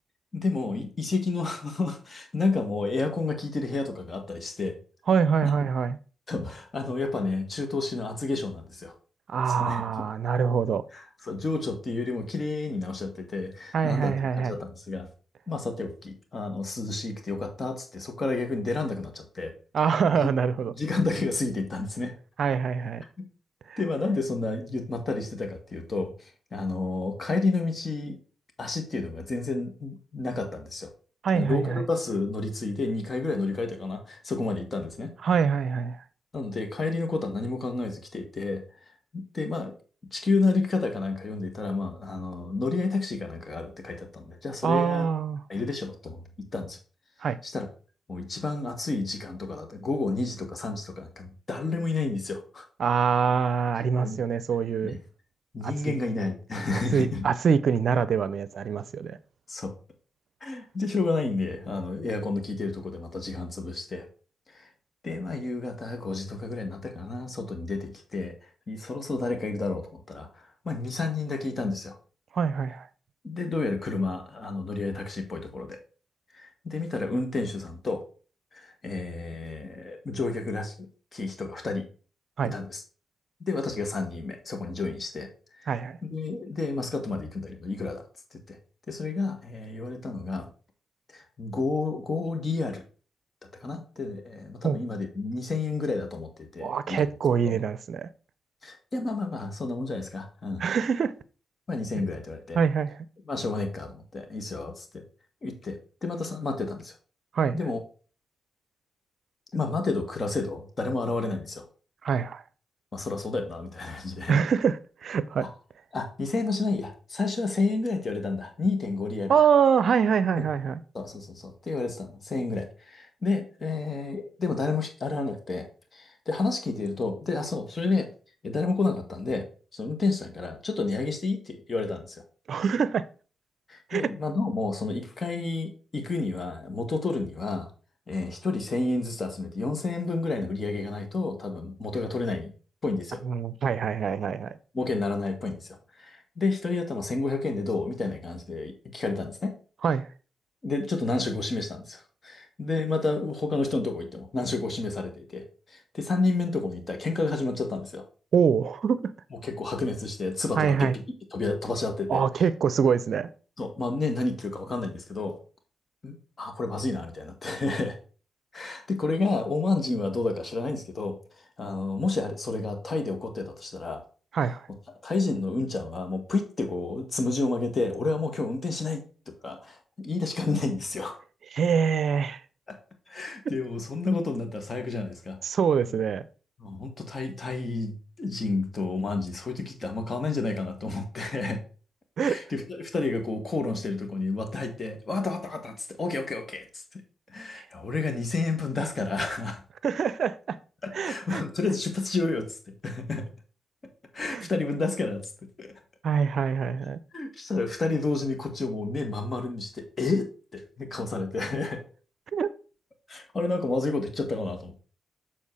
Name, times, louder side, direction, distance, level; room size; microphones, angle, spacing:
voice 1, 0.3-4.8 5.4-5.5 6.3-8.9 9.5-9.8 11.2-15.1 15.5-19.5 20.7-22.1 23.2-23.3 23.8-28.2 28.6-30.9 31.3-35.1 36.3-38.6 39.1-39.7 40.1-45.1 45.5-46.8 47.4-47.7 48.1-52.7 54.0-54.2 54.8-55.0 55.5-57.3 59.5-59.7 60.4-64.1 64.5-64.7 65.0-68.3 68.7-71.9 73.2-75.8 76.3-78.0 78.5-80.7 81.1-81.9 82.4-82.8 83.5-85.3 85.6-85.7 86.1-88.0 88.3-88.6 88.9-90.5 91.1-92.8 93.6-97.1 97.4-97.6 98.6-100.6 101.7-102.6 103.3-105.0 105.4-106.9 107.5-107.8 109.5-111.6 112.9-114.4 115.4-115.5 115.9-119.3 120.4-120.5 120.9-128.1 128.4-129.5 129.7-132.2 133.7-137.7 138.1-142.5 142.8-143.2 144.7-149.5 150.6-158.0 159.4-161.0 161.3-162.2 163.6-165.3 166.0-168.0 168.5-171.2 171.6-174.0 175.0-181.2 182.7-182.8 183.1-185.4 185.9-186.0 186.6-191.6 192.2-197.0 197.3-199.6 200.8-203.3 204.1-205.3 205.6-205.8 207.1-211.8 213.1-214.8, left 3 dB, 45° left, 1.9 m, -30 dB
voice 2, 5.1-6.0 9.3-10.8 13.7-14.6 19.7-20.7 22.4-23.0 23.7-23.8 31.2-31.8 35.2-36.0 44.6-45.4 47.2-47.4 52.8-55.0 55.6-56.0 56.9-59.2 72.3-72.9 82.4-82.5 85.7-86.0 94.6-94.8 96.6-98.1 100.6-101.1 102.5-103.1 107.3-107.6 112.0-112.4 114.3-115.5 119.3-120.8 132.5-133.1 133.9-134.1 143.2-144.6 149.8-150.1 158.3-159.1 160.6-161.0 162.1-163.3 174.3-174.7 181.5-182.4 185.4-186.3 192.2-192.4 197.5-197.7 199.8-200.6 200.9-201.4 204.3-204.5 206.0-207.0 212.3-212.5, right 6 dB, 65° right, 0.5 m, -25 dB
7.2 x 4.3 x 4.8 m
hypercardioid pair, 40°, 0 cm